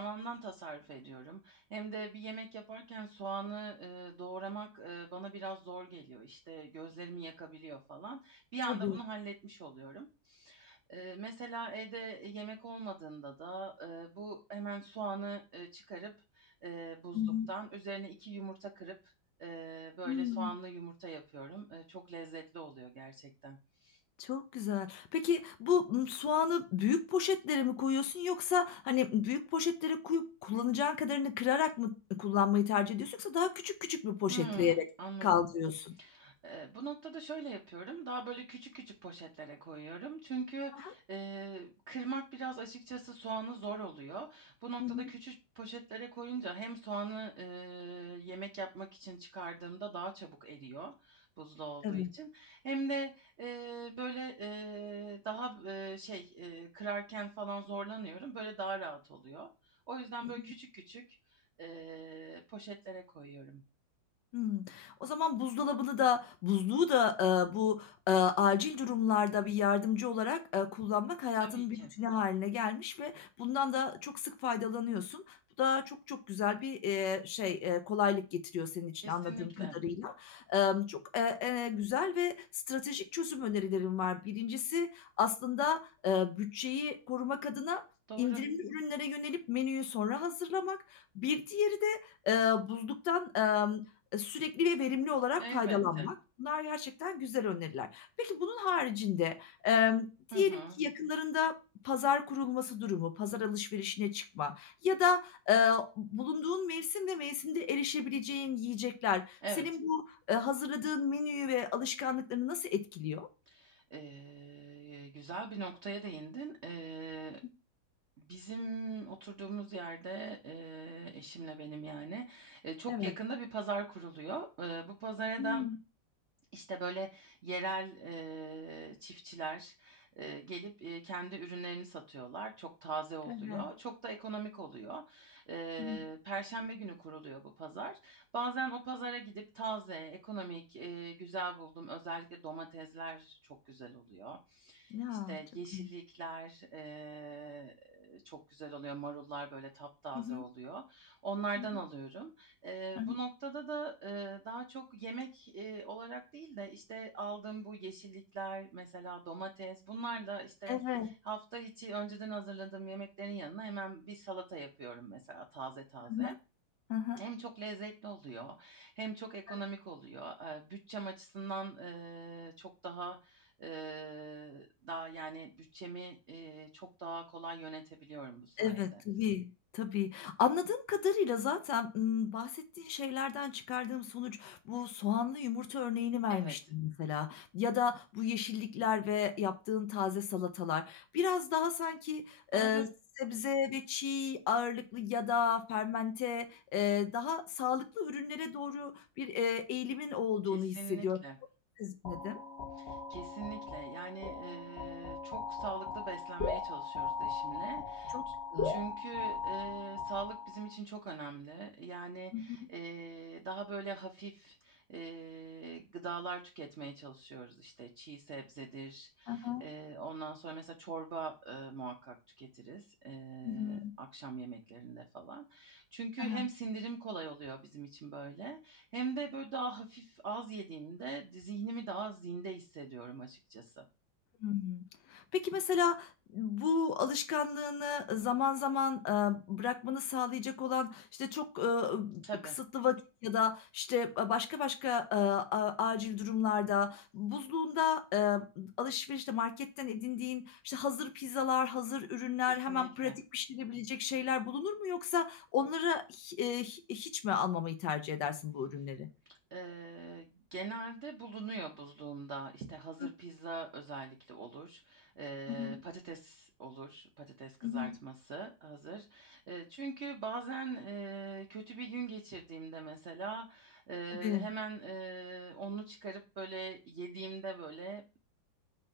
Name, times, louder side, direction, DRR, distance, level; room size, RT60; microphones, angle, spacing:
voice 1, 0.0-19.1 19.4-24.0 34.3-34.7 35.0-35.3 36.0-61.0 61.3-63.6 71.4-71.9 79.0-79.8 88.1-88.4 95.4-96.1 100.3-100.8 109.4-109.7 113.5-117.4 118.2-125.6 126.5-143.4 143.7-166.4 167.2-179.0 186.3-186.6 192.5-192.8 200.4-201.4 202.7-208.3 208.6-233.8 242.2-242.6 252.5-253.1 259.3-278.2, right 4 dB, 70° right, 4 dB, 0.6 m, -42 dB
voice 2, 17.1-17.5 20.1-20.5 24.2-34.9 35.2-35.9 40.7-40.9 44.8-45.1 51.8-52.1 60.2-60.3 64.3-87.8 88.2-93.8 94.1-96.1 96.4-100.1 100.3-101.5 101.8-110.0 110.3-113.3 122.9-123.1 125.4-125.8 133.3-133.7 135.8-136.0 144.9-145.4 145.7-145.9 150.1-150.4 151.6-151.7 153.0-153.2 160.7-161.1 166.1-166.3 166.9-167.2 169.5-169.6 178.6-192.9 193.2-201.2 201.8-202.4 208.1-208.2 208.5-208.7 212.3-212.6 219.3-219.6 223.4-223.9 226.2-226.4 234.4-234.8 235.1-242.2 242.7-259.1 263.0-263.1 265.5-265.8 267.6-268.0 274.2-274.5, left 8 dB, 70° left, 7 dB, 1.2 m, -32 dB
sound 1, 202.0-210.8, left 5 dB, 35° left, 1.5 m, -39 dB
5.4 x 3.3 x 5.5 m, 0.30 s
omnidirectional pair, 2.1 m